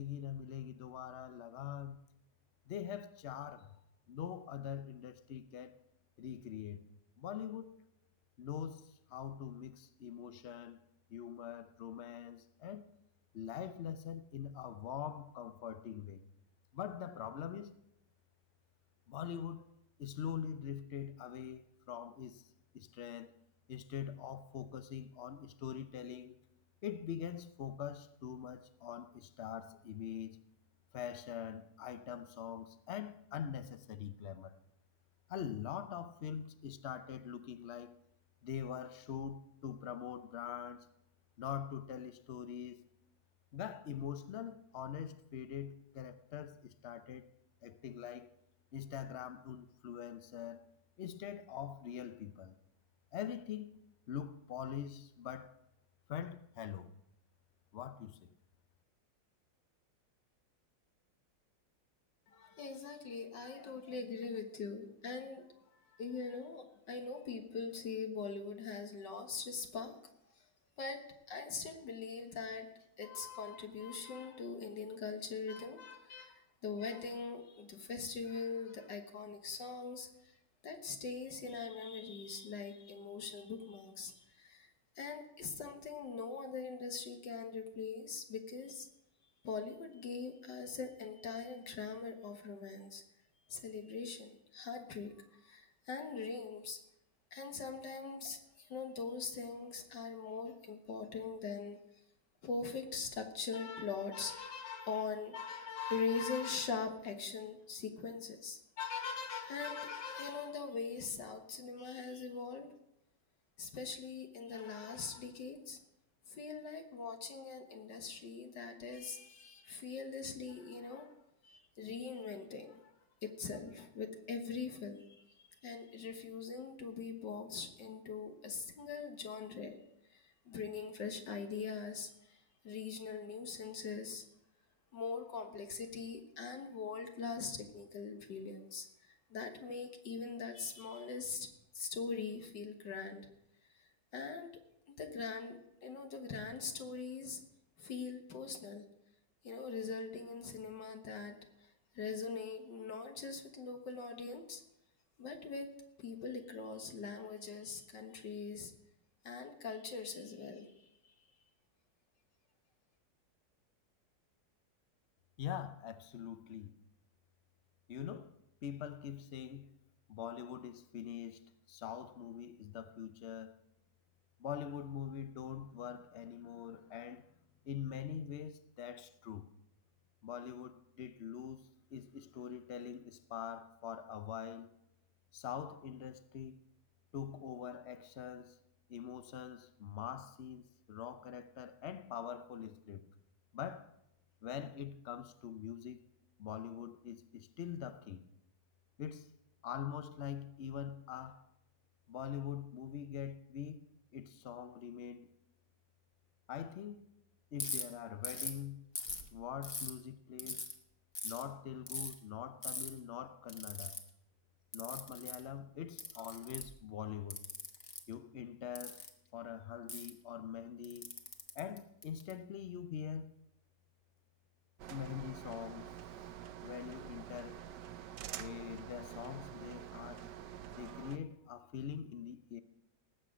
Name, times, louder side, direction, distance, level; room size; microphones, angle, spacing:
voice 1, 0.0-2.0 2.7-3.8 4.1-5.8 6.2-6.9 7.2-7.8 8.4-10.8 11.1-12.9 13.3-16.2 16.7-17.7 19.1-19.6 20.0-22.5 22.7-23.3 23.7-26.4 26.8-30.4 30.9-34.6 35.3-38.0 38.4-40.9 41.4-42.8 43.5-47.3 47.6-48.3 48.7-50.6 51.0-52.6 53.1-53.8 54.1-55.5 56.1-56.9 57.7-58.3 165.4-166.7 167.9-168.4 168.6-169.7 170.1-173.6 174.4-177.3 177.6-179.5 180.2-184.7 185.3-186.6 187.1-188.6 188.9-193.1 193.5-193.9 194.4-196.1 196.4-198.3 199.0-199.3 199.6-201.5 202.1-203.9 204.1-205.3 206.5-207.1 207.5-208.8 209.3-210.7 211.2-214.0 214.7-217.4 218.1-219.1 219.3-221.1 221.6-223.4 224.9-225.9 226.6-227.7 228.4-230.3 230.7-232.6, left 9 dB, 85° left, 0.5 m, -44 dB
voice 2, 62.3-65.5 65.7-70.0 70.4-70.5 70.8-71.0 71.3-72.7 73.0-80.4 80.6-84.7 85.0-88.9 89.4-93.0 93.5-96.8 97.3-101.8 102.4-112.7 113.6-115.8 116.3-121.1 121.4-129.7 130.1-134.2 134.9-141.5 141.7-143.3 143.7-144.5 145.0-147.4 147.8-148.8 149.4-154.6 155.2-155.7 156.0-158.7 159.2-160.7 161.0-161.1, left 5 dB, 65° left, 2.0 m, -42 dB
Ratchet pawl, 207.6-207.8 208.2-208.6 209.0-209.9 210.4-210.7 211.1-211.4 211.9-212.1 212.6-212.9 213.5-214.0 214.7-215.4 216.0-216.8 217.3-218.0 218.7-219.1 219.9-220.1 220.8-222.3, left 4 dB, 35° left, 1.2 m, -40 dB
sound 1, 224.8-231.2, right 10 dB, 70° right, 1.2 m, -47 dB
19.0 x 7.9 x 5.0 m
omnidirectional pair, 2.1 m